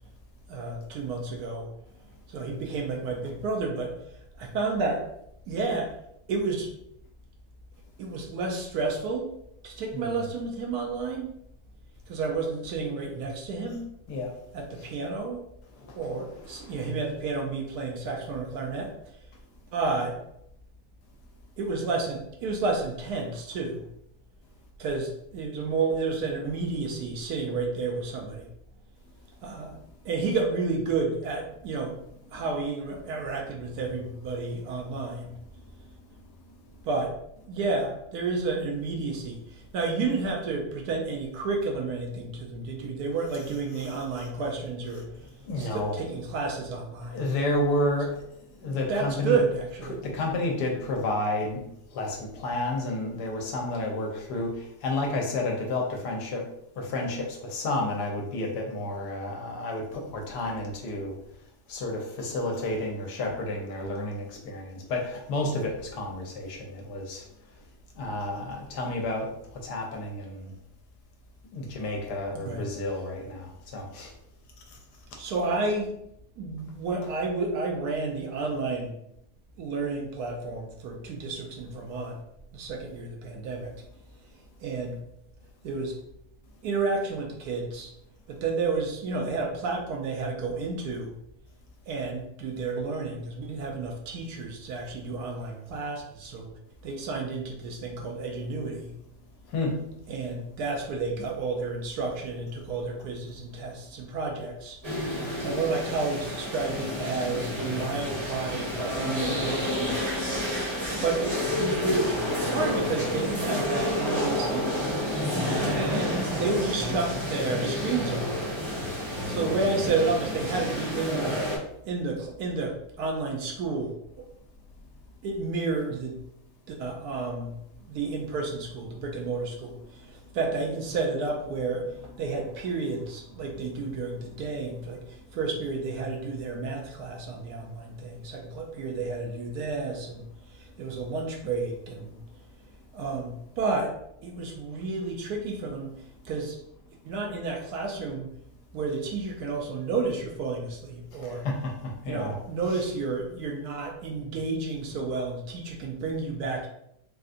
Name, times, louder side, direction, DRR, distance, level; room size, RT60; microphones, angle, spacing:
voice 1, 0.5-1.7 2.3-3.9 4.4-5.1 5.5-5.9 6.3-6.7 8.0-9.3 9.6-11.3 12.1-13.9 14.5-15.4 15.9-18.9 19.7-20.2 21.6-23.9 24.8-28.5 29.4-29.8 30.0-32.0 32.3-35.4 36.8-37.1 37.5-45.3 45.6-47.3 48.6-50.0 72.3-72.7 75.2-75.9 76.4-79.0 79.6-82.2 82.5-83.7 84.6-85.0 85.6-86.0 86.6-87.9 88.3-91.1 91.9-96.5 96.8-98.9 100.1-104.8 105.4-110.0 111.0-114.7 115.6-118.4 119.3-121.4 121.9-124.3 125.2-126.2 126.7-127.6 127.9-142.2 142.9-143.9 144.2-146.6 147.0-148.3 148.7-151.4 152.1-156.7, right 3 dB, 70° right, 2 dB, 1.0 m, -31 dB
voice 2, 9.9-10.3 14.1-14.3 14.7-14.9 15.7-16.9 32.3-32.5 33.6-33.9 36.8-36.9 43.3-44.3 44.9-46.0 47.0-49.4 49.8-61.1 61.7-67.5 68.0-70.5 71.5-74.1 77.0-77.1 99.5-99.7 128.8-128.9 129.2-130.0 130.2-130.3 131.5-131.6 131.9-132.8 133.0-133.7 134.0-134.5 135.2-135.3 151.1-152.8, left 2 dB, 75° left, 1 dB, 1.2 m, -32 dB
sound 1, 104.8-121.6, left 1 dB, 25° right, 0.9 m, -30 dB
3.6 x 2.6 x 2.4 m, 0.76 s
omnidirectional pair, 1.8 m